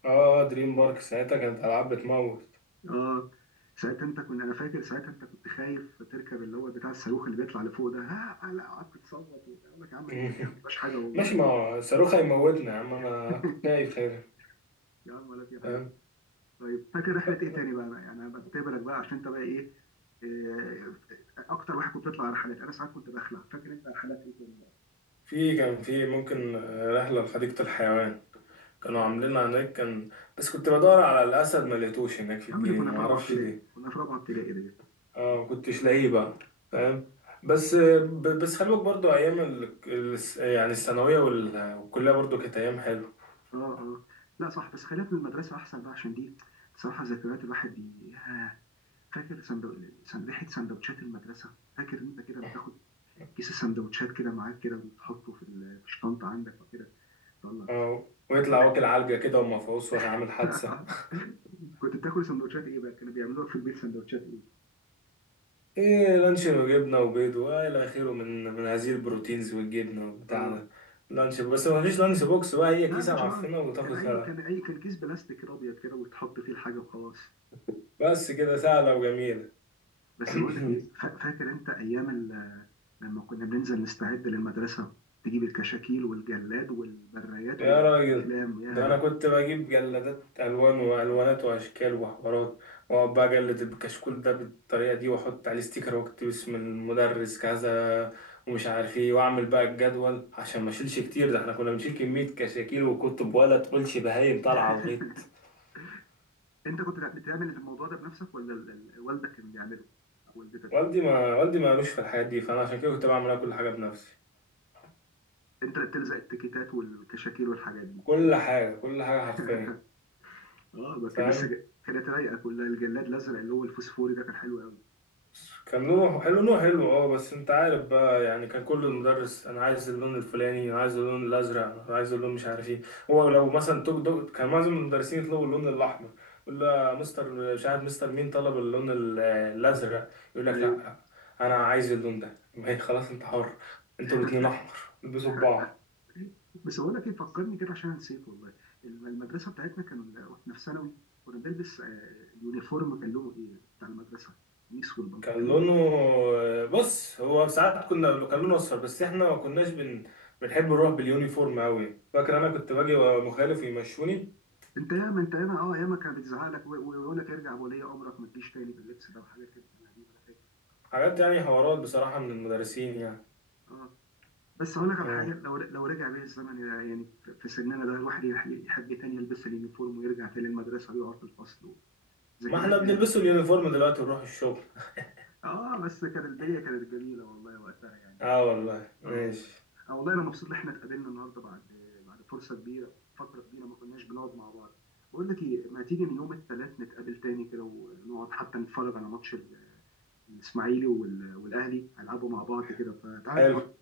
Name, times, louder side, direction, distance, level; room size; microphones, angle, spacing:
voice 1, 0.0-2.4 10.1-10.5 11.1-13.4 13.6-14.2 15.6-15.9 25.3-28.2 28.6-33.5 35.1-36.4 36.7-43.1 52.4-52.5 57.7-58.0 58.3-60.5 60.9-61.0 65.8-70.6 71.1-74.3 78.0-79.5 80.3-80.8 87.6-88.3 88.7-105.0 110.7-114.0 118.1-119.7 121.2-121.4 125.3-140.7 141.4-145.6 155.3-164.2 170.9-173.2 175.0-175.3 182.5-185.1 188.2-189.5 203.3-203.6, left 1 dB, 40° left, 3.3 m, -26 dB
voice 2, 2.8-3.2 3.8-5.2 5.4-11.4 13.0-13.1 13.4-13.7 15.1-15.8 16.6-19.6 20.2-24.6 28.8-29.2 32.5-34.7 43.5-48.5 49.1-52.7 53.4-56.9 57.4-57.9 58.6-58.7 59.9-64.4 70.3-70.6 72.9-73.5 73.8-77.3 80.2-82.6 83.0-84.9 85.2-89.0 104.5-105.2 105.7-106.0 106.6-109.8 110.3-110.7 115.6-118.0 119.2-119.8 120.2-121.6 121.8-124.8 140.5-140.8 144.0-144.5 145.2-145.7 146.1-146.3 146.6-150.9 151.3-154.3 154.7-155.7 164.8-170.0 173.7-173.9 174.6-181.8 182.4-183.1 185.4-188.2 189.0-189.5 189.9-192.9 193.2-194.7 195.1-199.7 200.3-203.6, right 1 dB, 80° left, 2.1 m, -35 dB
7.5 x 4.7 x 4.3 m
head